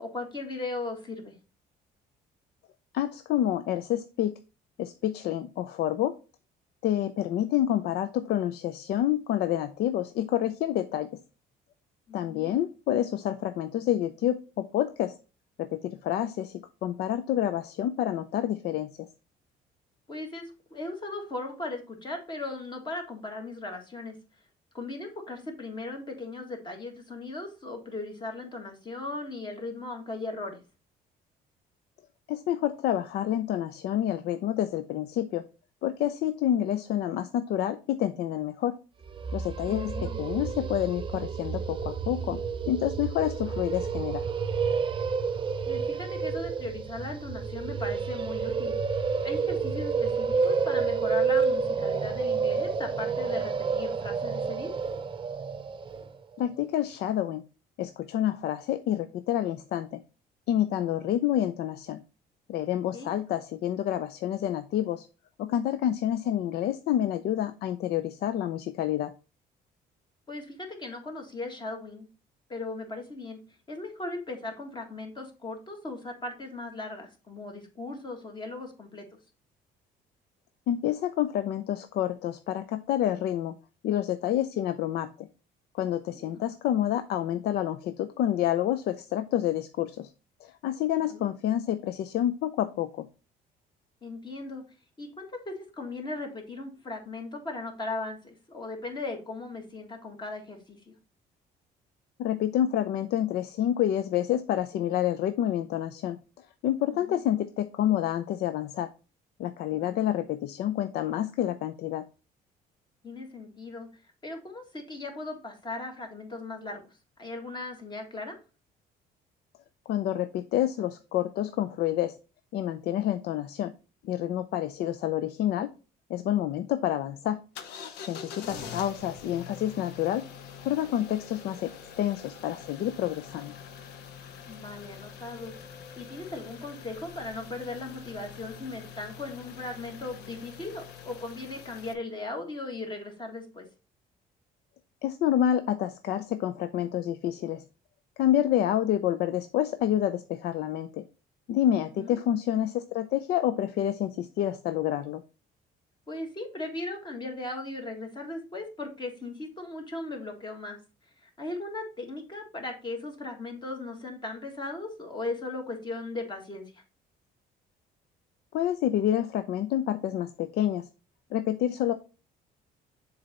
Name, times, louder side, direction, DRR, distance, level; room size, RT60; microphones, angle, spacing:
voice 1, 0.0-1.3 12.1-12.6 20.1-24.2 24.7-30.6 39.7-40.2 45.7-48.7 49.2-54.7 62.9-63.1 70.3-72.1 72.5-73.4 73.7-79.1 86.1-86.5 91.0-91.3 94.0-94.6 95.0-100.9 106.9-107.2 109.7-110.0 113.0-113.9 114.2-116.8 117.2-118.4 128.4-128.8 134.5-135.5 136.0-143.7 152.0-152.2 156.1-160.8 161.2-166.8, left 2 dB, 25° left, 3 dB, 1.7 m, -38 dB
voice 2, 2.9-4.3 4.8-6.1 6.8-11.1 12.1-15.1 15.6-18.9 32.3-35.4 35.8-38.7 39.3-42.4 42.7-44.2 56.4-57.4 57.8-60.0 60.5-62.0 62.5-65.1 65.4-69.1 80.7-83.6 83.8-85.3 85.7-90.1 90.4-93.1 102.2-106.2 106.6-108.9 109.4-112.0 119.9-122.2 122.5-123.7 124.0-125.7 126.1-127.4 128.0-130.2 130.6-131.7 132.0-133.6 145.0-147.6 148.2-151.0 151.5-155.2 168.5-170.9 171.3-171.9, left 11 dB, 70° left, 10 dB, 0.5 m, -28 dB
sound 1, 39.1-56.1, right 5 dB, 30° right, 0.5 m, -29 dB
sound 2, 127.5-141.9, left 7 dB, 90° left, 0.9 m, -45 dB
6.8 x 4.0 x 4.1 m, 0.33 s
cardioid pair, 110°, 17 cm